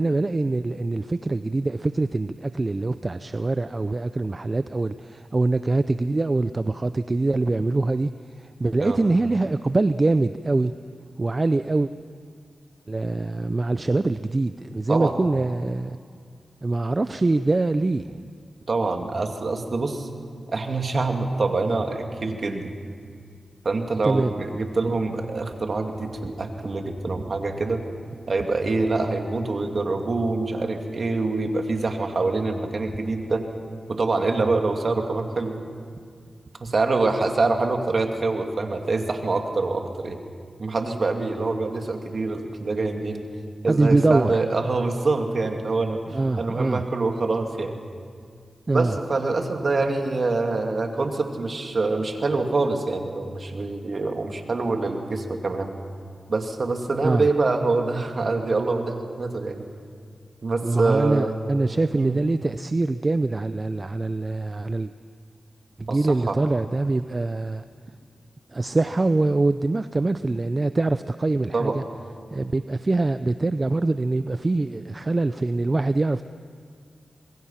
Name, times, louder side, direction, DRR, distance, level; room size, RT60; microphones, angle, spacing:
voice 1, 0.0-8.1 8.4-10.7 11.2-11.9 12.9-16.0 16.6-18.2 24.0-24.3 43.7-44.3 46.1-46.8 48.7-49.0 57.0-57.3 60.6-64.9 65.8-67.6 68.5-71.8 72.3-76.2, right 2 dB, 35° right, 11 dB, 0.6 m, -24 dB
voice 2, 18.7-20.1 20.5-22.7 23.6-27.8 28.3-33.4 33.9-35.6 36.6-40.2 40.6-43.3 43.6-46.0 46.4-47.8 48.7-55.7 56.3-59.7 60.4-61.3 61.9-62.2 65.9-66.0 66.3-66.4 71.5-71.8, right 3 dB, 55° right, 4 dB, 2.5 m, -25 dB
26.0 x 21.5 x 5.8 m, 2.1 s
cardioid pair, 60°, 0 cm